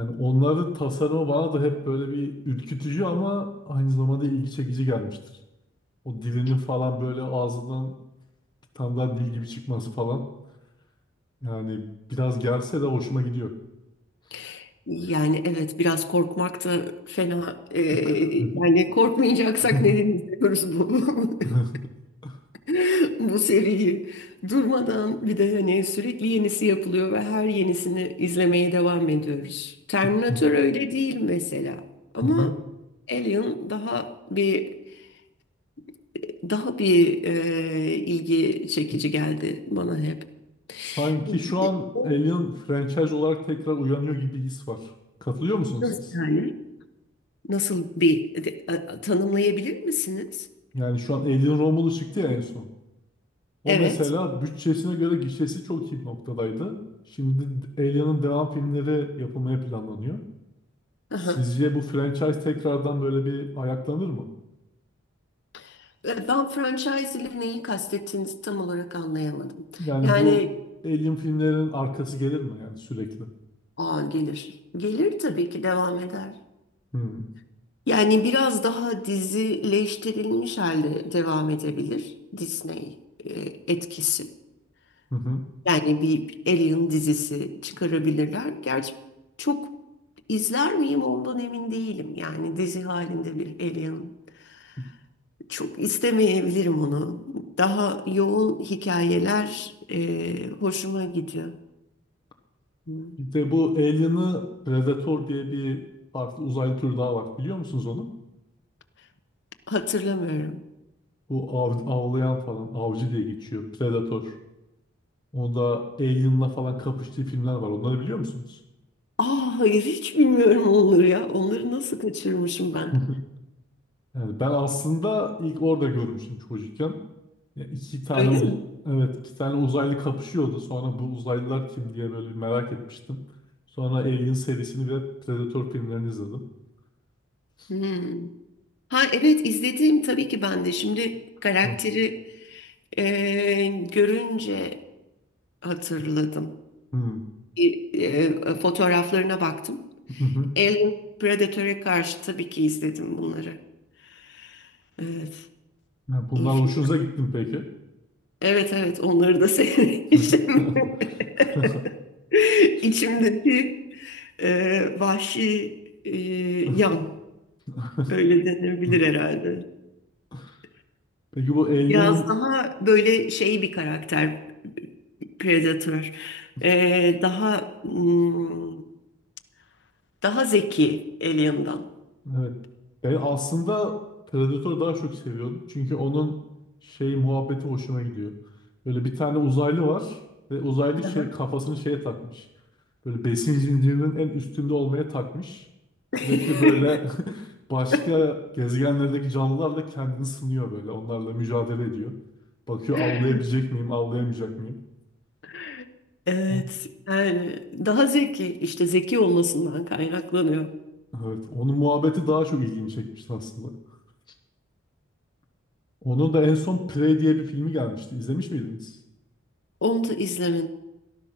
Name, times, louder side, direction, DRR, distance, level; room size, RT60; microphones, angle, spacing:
voice 1, 0.0-5.2 6.0-7.9 8.7-10.3 11.4-11.8 12.1-13.5 17.9-18.0 18.4-18.7 19.7-19.9 21.5-21.8 22.2-22.4 30.3-30.4 32.2-32.5 40.8-44.9 45.2-45.8 50.7-52.6 53.6-56.8 57.2-60.2 61.2-64.3 69.8-70.4 70.8-73.3 76.9-77.3 85.1-85.5 103.2-105.9 106.1-108.1 111.3-114.3 115.3-118.6 122.7-123.2 124.1-127.0 127.6-128.5 128.8-129.1 129.4-133.2 133.8-136.4 137.6-137.7 141.6-141.8 146.9-147.2 150.1-150.6 156.1-157.7 160.1-160.2 160.6-160.7 161.6-161.7 166.7-166.8 167.7-168.1 168.9-169.0 170.3-170.5 171.3-172.3 176.6-176.7 182.2-182.5 183.0-184.0 184.3-186.4 186.8-188.3 188.8-190.2 190.5-192.5 193.0-195.7 196.2-202.1 202.7-204.8 206.5-206.6 211.1-213.7 216.0-219.0, left 1 dB, 20° left, 3 dB, 1.0 m, -25 dB
voice 2, 14.3-21.5 22.7-31.8 32.1-32.5 33.1-34.6 36.2-40.2 40.7-42.1 45.8-46.5 47.5-50.3 53.7-54.0 61.1-61.4 65.5-65.6 66.0-70.5 73.8-74.5 74.7-76.3 77.9-82.9 83.2-84.3 85.6-88.9 89.4-89.6 90.3-94.1 95.5-101.6 102.9-103.2 109.7-110.6 119.2-122.9 128.1-128.6 137.7-138.3 138.9-141.1 141.4-142.1 142.5-142.7 143.0-144.7 145.6-146.5 147.6-149.8 150.1-150.2 150.6-150.9 151.2-153.6 154.4-154.5 155.0-155.4 156.4-156.8 158.4-161.7 162.3-165.7 166.0-167.1 168.1-169.6 171.9-174.3 174.8-174.9 175.4-178.8 180.2-181.9 191.0-191.3 196.1-197.0 197.9-198.0 202.9-203.4 205.4-205.8 206.3-210.7 219.8-220.7, left 2 dB, 55° left, 7 dB, 0.9 m, -23 dB
18.0 x 12.5 x 5.9 m, 0.93 s
head